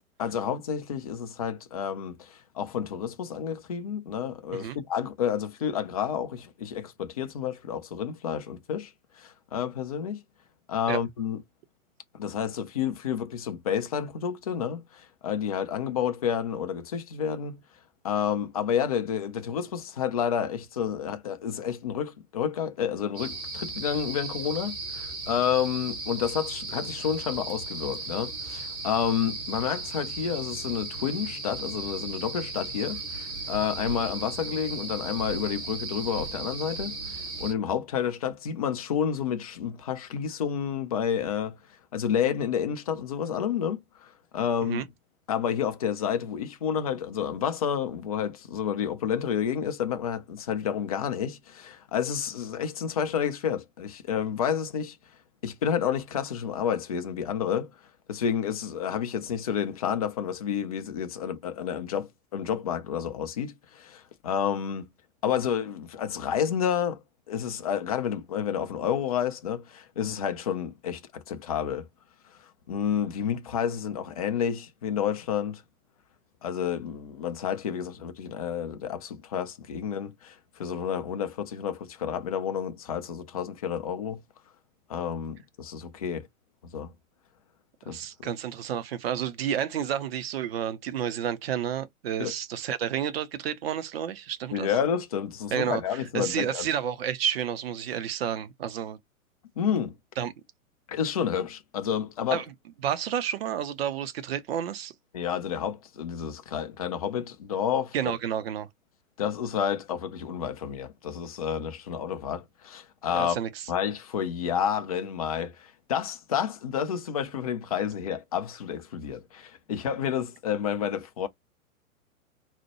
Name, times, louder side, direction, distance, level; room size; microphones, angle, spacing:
voice 1, 0.2-8.9 9.2-10.2 10.7-11.4 12.1-17.6 18.0-41.6 41.9-44.8 45.3-55.0 55.4-57.7 58.1-64.9 65.2-67.0 67.3-71.9 72.7-75.6 76.4-84.2 84.9-86.3 86.7-86.9 87.9-88.0 92.2-92.3 94.5-96.7 99.6-100.0 100.9-102.4 105.1-108.1 109.2-113.4 113.7-121.3, left 8 dB, 30° left, 0.4 m, -30 dB
sound 1, 23.2-37.5, right 3 dB, 70° right, 1.9 m, -36 dB
voice 2, 87.9-94.7 95.5-99.0 100.2-100.3 102.3-102.4 102.8-104.9 107.9-108.7 113.1-113.6, right 9 dB, 45° right, 0.6 m, -30 dB
4.0 x 2.2 x 2.8 m
figure-of-eight pair, 110°, 43 cm